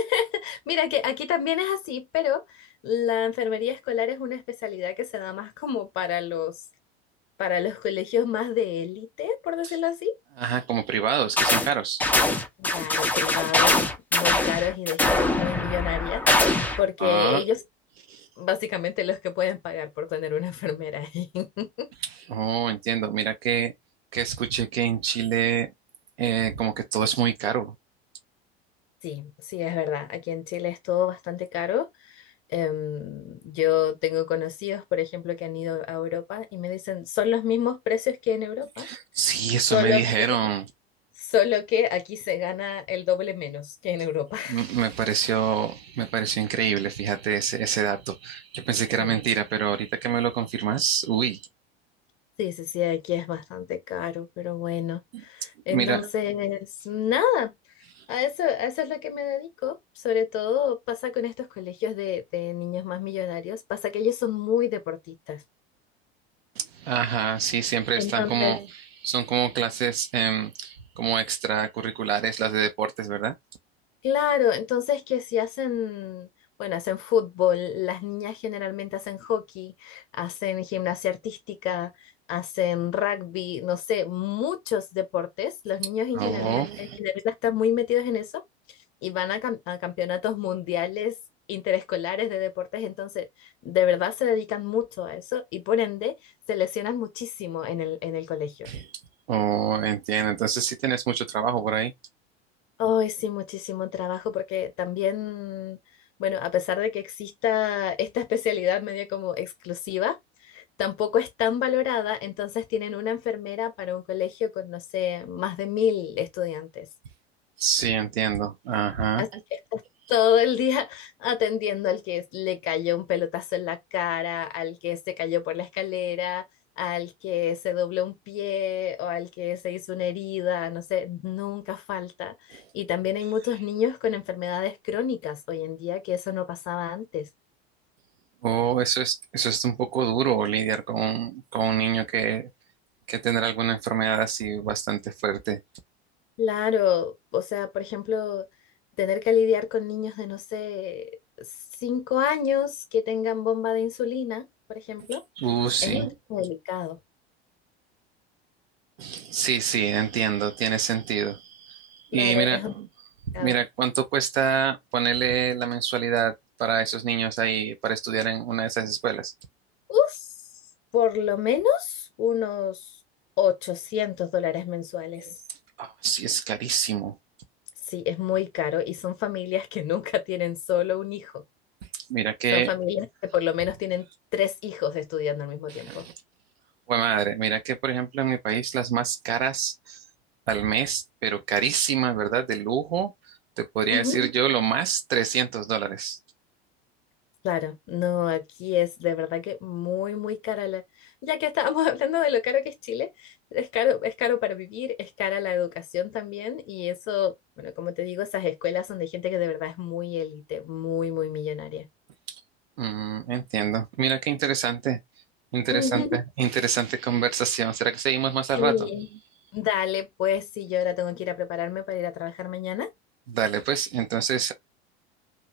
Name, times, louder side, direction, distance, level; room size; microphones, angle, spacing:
voice 1, 0.0-6.6 7.4-10.2 12.6-13.7 14.1-17.6 18.4-21.9 29.0-31.9 32.2-32.3 32.5-38.9 39.7-40.0 40.3-40.4 41.2-44.7 49.0-49.2 52.4-57.5 58.1-65.4 68.0-68.6 74.0-76.3 76.6-81.9 82.3-88.4 89.0-91.2 91.5-96.1 96.5-98.7 102.8-105.8 106.2-110.2 110.5-116.9 119.2-119.8 120.1-126.4 126.8-137.3 146.4-148.4 149.0-151.1 151.8-155.2 155.8-157.0 162.1-162.7 163.3-163.5 169.9-170.3 170.9-172.9 173.4-175.3 177.9-181.4 182.5-183.1 183.3-184.0 184.3-186.1 193.9-194.2 197.4-211.8 215.7-216.2 218.6-219.1 219.5-222.9, left 10 dB, 40° left, 0.9 m, -27 dB
voice 2, 10.4-12.0 16.5-16.6 17.0-17.4 18.1-18.2 22.3-23.7 24.1-25.7 26.2-27.7 38.8-40.7 44.5-51.4 55.1-55.2 55.7-56.1 66.6-68.7 69.0-73.3 86.1-87.0 98.6-98.9 99.3-101.9 117.6-119.2 132.5-132.6 138.4-142.5 143.1-145.6 155.4-156.1 159.0-162.9 163.3-166.3 166.6-169.3 175.2-175.3 175.8-177.1 181.9-182.7 185.7-186.1 186.9-190.0 190.5-196.2 212.3-212.4 212.8-215.0 215.5-219.0 223.3-224.5, right 8 dB, 65° right, 0.6 m, -26 dB
sound 1, 11.4-11.7 12.0-16.8, left 2 dB, 5° left, 0.5 m, -23 dB
2.7 x 2.7 x 2.9 m
figure-of-eight pair, 75°, 32 cm